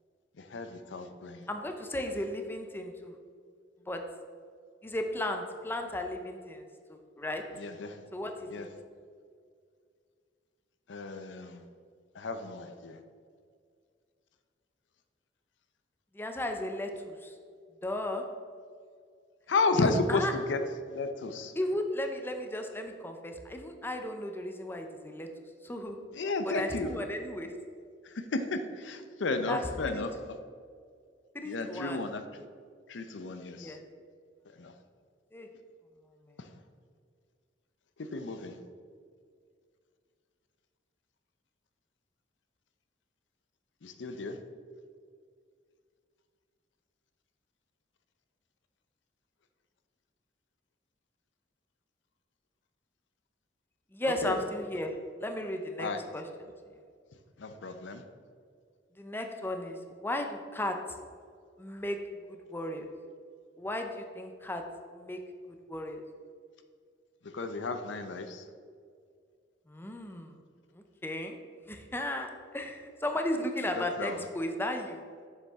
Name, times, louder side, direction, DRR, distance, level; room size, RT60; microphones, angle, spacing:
voice 1, 0.4-1.5 7.6-8.1 8.5-8.7 10.9-11.7 12.1-13.0 19.5-20.6 20.9-21.5 26.1-26.9 28.0-30.4 31.4-32.2 32.9-33.8 34.6-34.7 36.4-36.5 38.0-38.5 43.8-44.4 54.2-54.4 55.8-56.0 57.4-58.0 67.2-68.4 73.8-74.2, left 3 dB, 80° left, 8 dB, 0.6 m, -33 dB
voice 2, 1.5-3.1 3.9-4.0 4.8-7.4 8.1-8.7 16.1-17.3 17.8-18.3 19.9-20.3 21.6-25.3 25.6-26.0 26.5-27.5 29.5-29.7 29.9-30.0 31.3-32.0 33.6-33.8 35.3-35.5 53.9-56.5 59.0-60.8 61.6-62.0 62.3-62.9 63.6-64.6 64.9-65.2 65.7-66.0 69.7-70.3 70.7-71.4 71.7-75.0, left 1 dB, 10° left, 5 dB, 0.5 m, -35 dB
7.1 x 6.9 x 3.5 m, 2.1 s
head